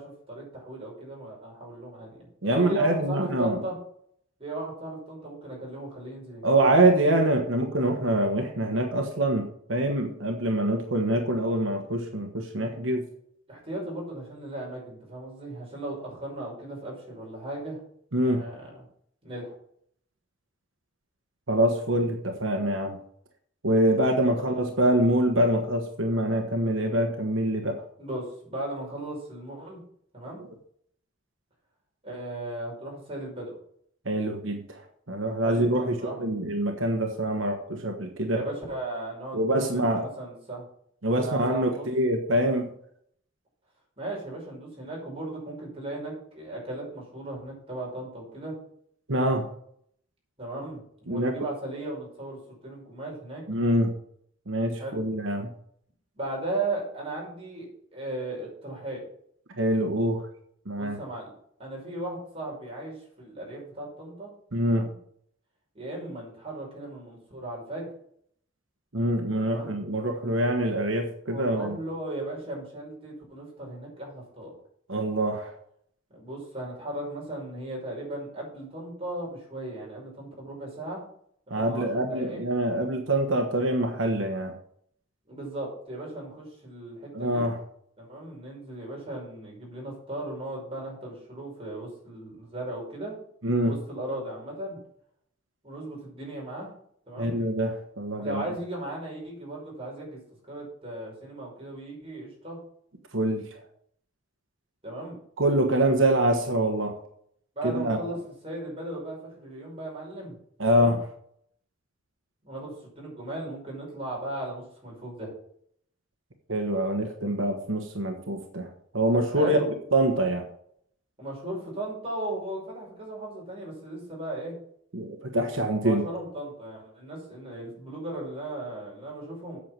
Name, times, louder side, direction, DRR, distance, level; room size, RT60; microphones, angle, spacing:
voice 1, 0.0-3.8 4.4-6.9 13.5-17.8 18.2-18.8 19.2-19.5 28.0-29.8 30.1-30.4 32.0-33.6 35.4-36.2 38.3-40.6 41.2-41.9 44.0-48.5 50.4-50.8 51.1-53.4 54.8-55.0 56.1-59.0 60.8-61.3 61.6-64.3 64.7-64.9 65.7-67.9 69.4-69.7 71.3-74.5 76.1-81.0 81.5-82.4 85.3-87.5 88.0-93.2 93.6-94.8 95.6-96.7 97.1-97.4 98.2-100.2 100.5-102.6 104.8-105.2 107.5-108.2 108.4-110.3 110.7-110.9 112.4-115.3 119.3-119.7 121.2-124.6 125.8-129.6, right 1 dB, 30° right, -3 dB, 5.5 m, -36 dB
voice 2, 2.4-3.6 6.4-13.1 18.1-18.4 21.5-23.0 23.6-27.8 30.4-30.5 34.0-38.4 39.3-40.1 41.0-42.7 49.1-49.5 51.1-51.3 53.5-53.9 54.5-55.5 59.6-60.3 60.6-61.0 64.5-64.9 68.9-71.7 74.9-75.6 81.5-84.5 87.1-87.6 93.4-93.8 97.2-98.4 103.1-103.6 105.4-107.0 107.6-108.0 110.6-111.0 116.5-119.6 119.9-120.4 124.9-126.0, right 1 dB, 85° right, 4 dB, 1.4 m, -25 dB
8.5 x 6.7 x 7.5 m, 0.66 s
head